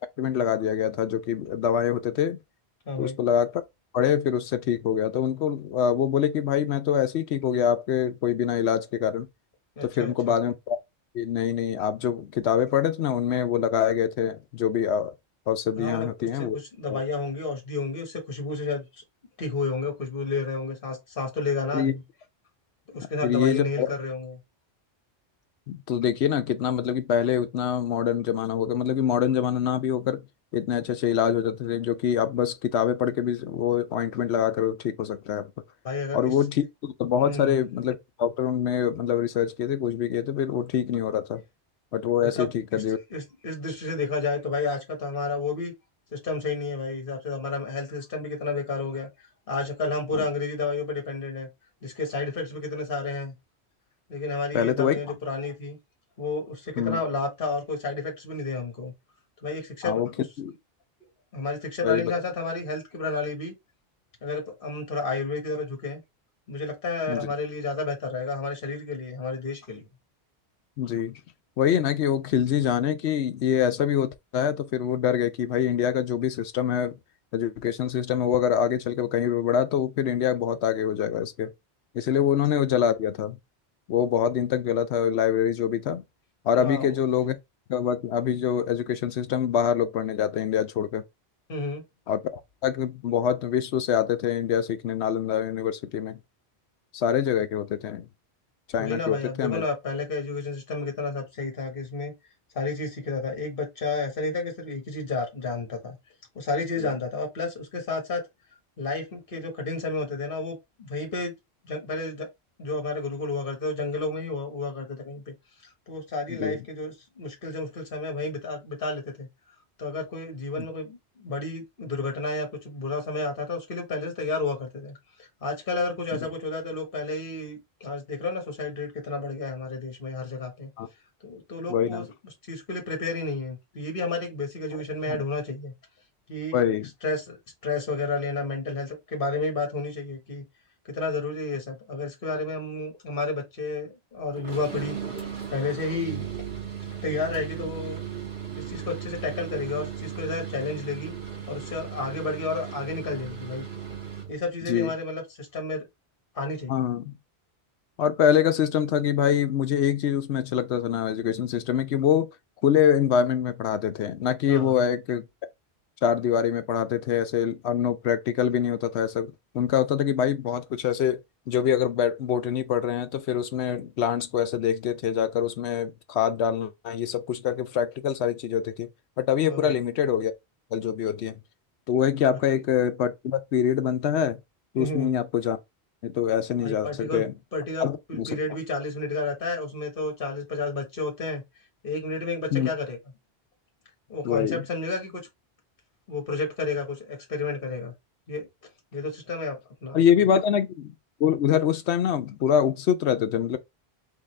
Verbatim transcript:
Experiment लगा दिया गया था, जो कि दवाएं होते थे, हाँ तो भाई। उसको लगा कर पढ़े, फिर उससे ठीक हो गया। तो उनको आ, वो बोले कि भाई मैं तो ऐसे ही ठीक हो गया आपके कोई बिना इलाज के कारण। तो फिर अच्छा उनको अच्छा। बाद में पता कि नहीं नहीं, आप जो किताबें पढ़े थे ना उनमें वो लगाए गए थे, जो भी आ, हाँ औषधियाँ मतलब होती कुछ हैं से वो। कुछ दवाइयाँ होंगी, औषधि होंगी, उससे खुशबू से शायद ठीक हुए होंगे, खुशबू ले रहे होंगे, सांस सांस तो लेगा ना, फिर ये तो उसके साथ फिर ये दवाई जो इनहेल कर रहे होंगे। तो देखिए ना कितना, मतलब कि पहले उतना मॉडर्न जमाना होगा, मतलब कि मॉडर्न जमाना ना भी होकर इतने अच्छे अच्छे इलाज हो जाते थे, जो कि आप बस किताबें पढ़ के भी वो ऑइंटमेंट लगा कर ठीक हो सकता है आपका। भाई अगर और वो इस ठीक तो बहुत सारे हम्म मतलब डॉक्टरों ने मतलब रिसर्च किए थे, कुछ भी किए थे, फिर वो ठीक नहीं हो रहा था, बट वो भाई ऐसे ही तब ठीक कर इस दिया। इस इस दृष्टि से देखा जाए तो भाई आज का तो हमारा वो भी सिस्टम सही नहीं है भाई, इस हिसाब से हमारा हेल्थ सिस्टम भी कितना बेकार हो गया। आजकल हम पूरा हाँ, अंग्रेजी दवाइयों पर डिपेंडेंट है, जिसके साइड इफेक्ट्स भी कितने सारे हैं। लेकिन हमारी ये पहले तो वही। दवाइयाँ जो पुरानी थी, वो उससे कितना हम्म, लाभ था और कोई साइड इफेक्ट्स भी नहीं थे हमको। तो भाई एक शिक्षा हाँ वो उस किस हमारी शिक्षा वही प्रणाली के साथ बत, साथ हमारी हेल्थ की प्रणाली भी, अगर तो हम थोड़ा आयुर्वेद की तरफ झुकें, मुझे लगता है जी हमारे लिए ज़्यादा बेहतर रहेगा, हमारे शरीर के लिए, हमारे देश के लिए। जी, वही है ना कि वो खिलजी जाने कि ये ऐसा भी होता है, तो फिर वो डर गए कि भाई इंडिया का जो भी सिस्टम है, एजुकेशन सिस्टम है, वो अगर आगे चल के कहीं भी बढ़ा तो वो फिर इंडिया बहुत आगे हो जाएगा इसके। इसलिए वो उन्होंने वो जला दिया था। वो बहुत दिन तक जला था लाइब्रेरी जो भी था। और अभी के हाँ। जो लोग हैं, अब- अभी जो एजुकेशन सिस्टम बाहर लोग पढ़ने जाते हैं इंडिया छोड़कर। हम्म। और तक बहुत विश्व से आते थे इंडिया सीखने, नालंदा यूनिवर्सिटी में सारे जगह के होते थे, वही चाइना ना के भाई, होते अब थे, देखो ना, पहले का एजुकेशन सिस्टम में कितना सब सही था कि इसमें सारी चीज़ सीखता था एक बच्चा, ऐसा नहीं था कि सिर्फ एक ही चीज़ जा, जानता था, वो सारी चीज़ जानता था। और प्लस उसके साथ साथ लाइफ के जो कठिन समय होते थे ना, वो वहीं पे जंग, पहले ज, जो हमारे गुरुकुल हुआ करते थे वो जंगलों में ही हुआ, हुआ करते थे कहीं पे। तो वो सारी जी लाइफ के जो मुश्किल से मुश्किल समय वहीं बिता बिता लेते थे। तो अगर कोई जीवन में कोई बड़ी दुर्घटना या कुछ बुरा समय आता था, उसके लिए पहले से तैयार हुआ करते थे। आजकल अगर कुछ ऐसा कुछ होता है तो लोग पहले ही, आज देख रहे हो ना सुसाइड रेट कितना बढ़ गया है हमारे देश में हर जगह पे। हाँ, तो तो लोग वही वो ना। उस चीज़ के लिए प्रिपेयर ही नहीं है। तो ये भी हमारे एक बेसिक एजुकेशन में ऐड होना चाहिए कि वही स्ट्रेस स्ट्रेस वगैरह लेना, मेंटल हेल्थ के बारे में भी बात होनी चाहिए कि कितना ज़रूरी है ये सब। अगर इसके बारे में हम, हमारे बच्चे और युवा पीढ़ी पहले से ही तैयार रहेगी, तो वो इस चीज़ को अच्छे से टैकल करेगी और इस चीज़ को जो चैलेंज लेगी और उससे आगे बढ़ के और आगे निकल जाएगी भाई। ये सब चीज़ें भी जी हमारे मतलब सिस्टम में आनी चाहिए। हाँ। और पहले का सिस्टम था कि भाई मुझे एक चीज उसमें अच्छा लगता था ना एजुकेशन सिस्टम में, कि वो खुले एनवायरनमेंट में पढ़ाते थे, ना कि हाँ वो हाँ। एक चार दीवारी में पढ़ाते थे ऐसे। और नो प्रैक्टिकल भी नहीं होता था ऐसा। उनका होता था कि भाई बहुत कुछ ऐसे, जो भी अगर बोटनी पढ़ रहे हैं तो फिर उसमें प्लांट्स को ऐसे देखते थे जाकर, उसमें खाद डालना, ये सब कुछ करके प्रैक्टिकल सारी चीज़ें होती थी। बट अभी ये हाँ पूरा भाई। लिमिटेड हो गया कल जो भी होती है। तो वो है कि आपका एक पर्टिकुलर पीरियड बनता है, तो उसमें हम्म। ही आपको जा, नहीं तो ऐसे नहीं भाई जा पर्टिकुलर सकते। पर्टिकुलर अब पीरियड भी चालीस मिनट का रहता है, उसमें तो चालीस पचास बच्चे होते हैं। एक मिनट में एक बच्चा हम्म, क्या करेगा? वो वही कॉन्सेप्ट समझेगा कि कुछ वो प्रोजेक्ट करेगा, कुछ एक्सपेरिमेंट करेगा? ये ये तो सिस्टम है अप- अपना। और ये भी बात है ना कि वो उधर उस टाइम ना पूरा उत्सुक रहते थे, मतलब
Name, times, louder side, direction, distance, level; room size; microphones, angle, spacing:
voice 1, 0.2-2.4 3.0-3.6 3.9-9.3 9.8-10.8 11.1-15.1 15.5-16.6 16.9-17.0 21.7-21.9 23.2-23.9 25.7-30.3 30.5-35.5 36.1-41.4 41.9-43.0 50.1-50.2 54.5-54.9 56.8-57.0 59.8-60.1 60.4-60.5 61.8-62.1 67.1-67.3 70.8-71.2 71.6-77.0 77.3-81.5 81.9-83.4 83.9-86.0 86.4-87.4 87.7-91.0 92.1-96.2 96.9-98.1 98.7-99.6 106.8-106.9 116.3-116.6 120.6-120.7 130.8-130.9 131.7-132.1 135.1-135.2 136.5-136.9 154.7-154.9 156.7-157.1 158.0-162.3 162.6-165.3 166.0-178.9 179.2-180.3 180.7-181.4 181.9-184.4 184.7-185.6 186.0-187.3 187.8-188.4 192.5-192.7 194.2-194.7 199.9-200.9 201.2-203.6, left 9 dB, 85° left, 0.9 m, -25 dB
voice 2, 2.8-3.2 9.8-10.3 15.7-18.9 19.4-22.0 22.9-24.4 35.8-36.3 37.2-37.6 42.2-42.8 43.1-45.7 46.1-51.5 51.8-53.3 54.1-55.8 56.2-58.9 59.4-60.2 61.3-63.5 64.2-66.0 66.5-69.8 86.6-87.0 91.5-91.8 98.7-102.1 102.5-106.0 106.3-108.2 108.8-111.3 111.6-112.3 112.6-115.3 115.9-119.3 119.8-125.0 125.4-130.7 131.2-135.7 136.3-136.6 137.0-140.4 140.9-145.0 145.5-146.3 147.0-148.0 148.6-151.1 151.5-153.7 154.3-155.8 156.3-156.8 164.5-164.8 179.5-179.8 182.5-182.6 184.8-185.2 186.6-187.2 187.5-191.4 191.8-193.0 194.1-195.2 196.1-197.9 198.3-198.5 198.9-200.0, left 3 dB, 55° left, 1.6 m, -31 dB
sound 1, 144.4-154.4, right 8 dB, 70° right, 1.9 m, -36 dB
3.9 x 3.5 x 3.2 m
omnidirectional pair, 1.1 m